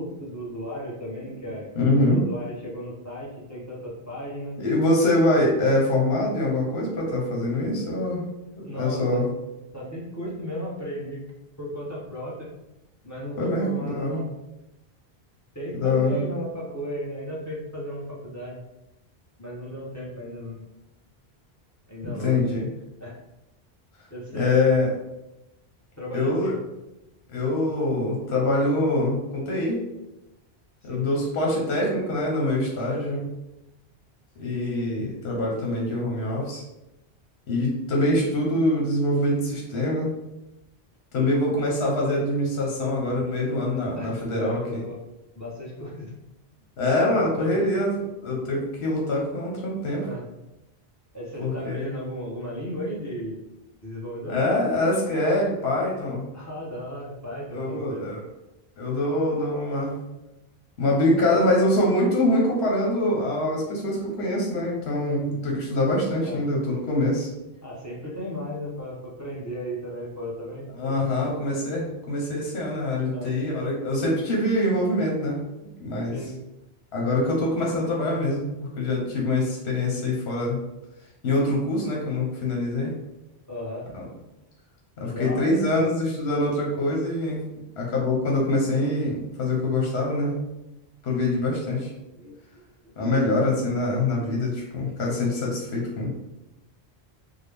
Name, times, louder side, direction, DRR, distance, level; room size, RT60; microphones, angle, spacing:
voice 1, 0.0-1.7 2.0-4.6 6.3-6.4 8.7-9.2 9.7-11.2 11.6-12.5 13.0-14.3 15.5-18.6 19.4-20.7 21.9-22.4 23.0-23.2 24.1-24.8 26.0-26.6 30.8-31.1 42.8-43.0 44.0-45.0 45.3-46.1 47.2-47.5 50.0-50.2 51.1-53.4 53.8-54.5 56.3-58.1 61.1-61.4 66.2-66.4 67.6-71.3 73.1-73.4 76.1-76.3 83.5-83.9 85.0-85.8 92.1-92.4 92.8-93.3, equal, 20° left, -5 dB, 0.7 m, -35 dB
voice 2, 1.7-2.3 4.6-8.2 8.6-9.2 13.4-14.2 15.7-16.2 22.0-22.7 24.3-24.9 26.1-26.6 27.3-29.8 30.8-33.3 34.4-36.6 37.5-40.1 41.1-44.8 46.8-50.1 51.4-51.9 54.3-56.2 57.5-58.2 58.8-59.9 60.8-67.3 70.8-75.4 75.8-76.2 76.9-78.4 78.8-80.6 81.2-82.9 83.9-84.0 85.0-87.4 87.8-90.4 91.0-91.9 93.0-96.1, left 1 dB, 85° left, -2 dB, 1.0 m, -24 dB
3.7 x 2.0 x 3.3 m, 0.93 s
omnidirectional pair, 1.1 m